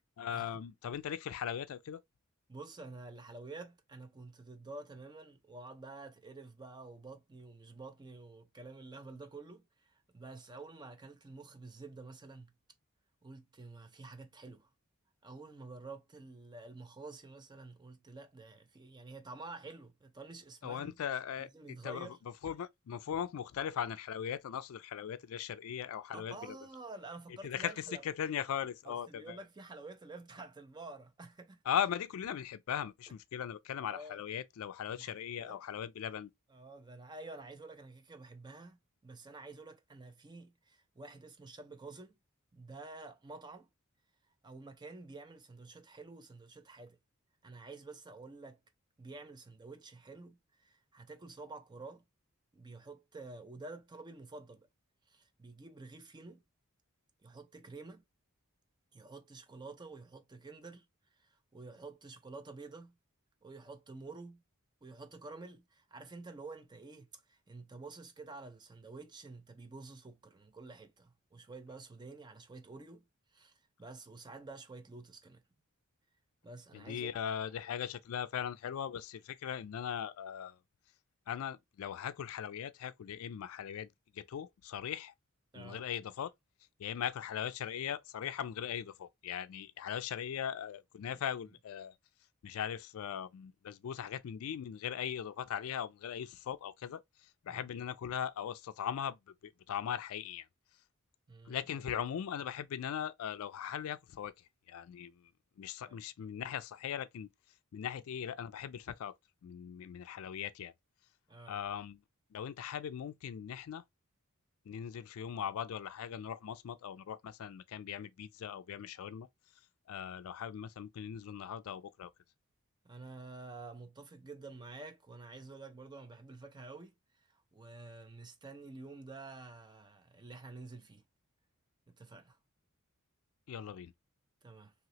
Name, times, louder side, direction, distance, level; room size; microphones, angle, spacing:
voice 1, 0.2-2.0 20.6-21.5 21.8-22.1 22.4-26.6 27.4-29.4 31.7-36.3 76.7-80.6 81.3-83.9 84.2-85.1 85.5-86.3 86.8-91.9 92.4-97.0 97.5-99.2 99.4-100.4 101.5-104.3 104.7-105.1 105.6-107.3 107.7-109.1 109.4-110.7 111.5-112.0 112.3-113.8 114.7-119.3 119.9-122.1 133.5-133.9, left 9 dB, 70° left, 0.3 m, -39 dB
voice 2, 2.5-12.5 13.2-14.7 15.2-20.9 21.4-22.2 26.1-28.0 28.8-31.6 33.9-34.2 34.9-35.6 36.5-42.1 42.5-43.7 44.4-47.0 47.4-48.6 49.0-52.0 52.5-54.7 55.1-56.4 57.2-58.0 58.9-60.9 61.2-62.9 63.4-64.4 64.8-73.0 73.3-73.5 73.8-75.4 76.4-77.1 85.5-85.9 91.1-91.2 97.5-97.6 101.3-101.8 105.8-106.0 111.3-111.6 122.8-131.0 131.9-132.4 134.4-134.7, right 3 dB, 20° right, 0.4 m, -50 dB
3.0 x 2.8 x 2.7 m
head